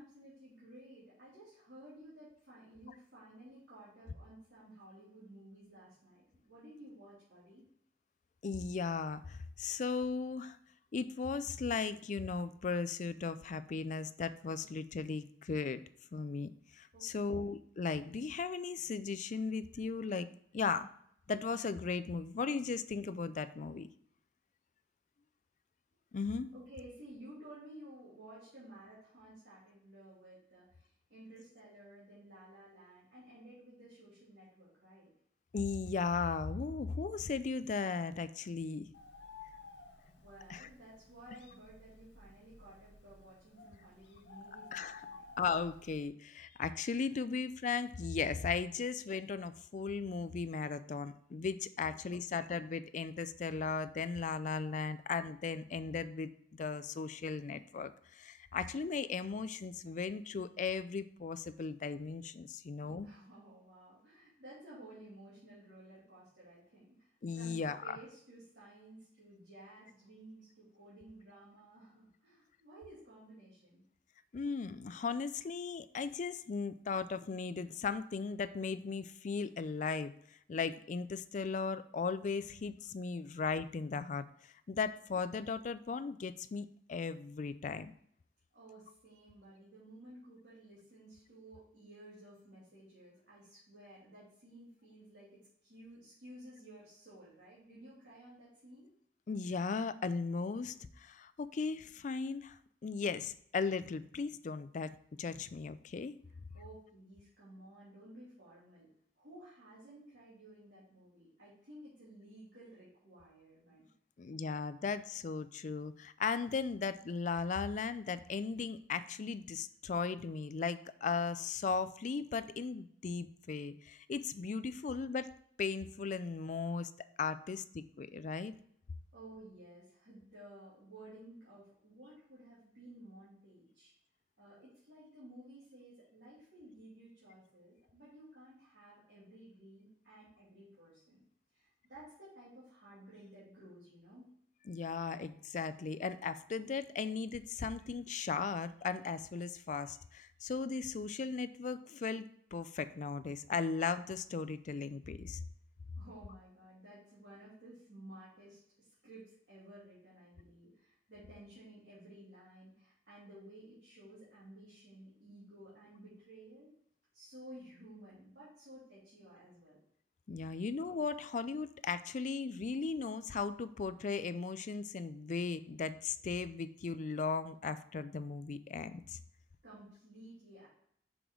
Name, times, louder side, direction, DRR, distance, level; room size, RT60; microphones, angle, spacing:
voice 1, 0.0-7.7 16.9-17.5 26.5-35.1 40.2-45.2 51.8-52.2 63.0-73.8 88.5-98.9 106.5-108.9 109.2-113.9 129.1-133.9 134.4-141.2 141.5-144.3 156.0-166.7 167.1-169.8 170.4-170.6 179.6-180.7, right 1 dB, 80° right, -10 dB, 2.8 m, -55 dB
voice 2, 8.4-10.6 10.9-15.8 16.1-20.9 21.3-23.9 26.1-26.5 35.5-38.9 40.5-40.7 44.7-45.0 45.4-63.1 67.2-68.0 74.3-80.1 80.5-87.9 99.3-106.2 114.2-125.3 125.6-126.9 127.2-128.5 144.7-155.4 170.3-179.2, left 5 dB, 45° left, 13 dB, 0.3 m, -37 dB
Bird, 38.9-46.1, left 4 dB, 90° left, 1.2 m, -55 dB
6.2 x 5.1 x 3.7 m, 0.68 s
head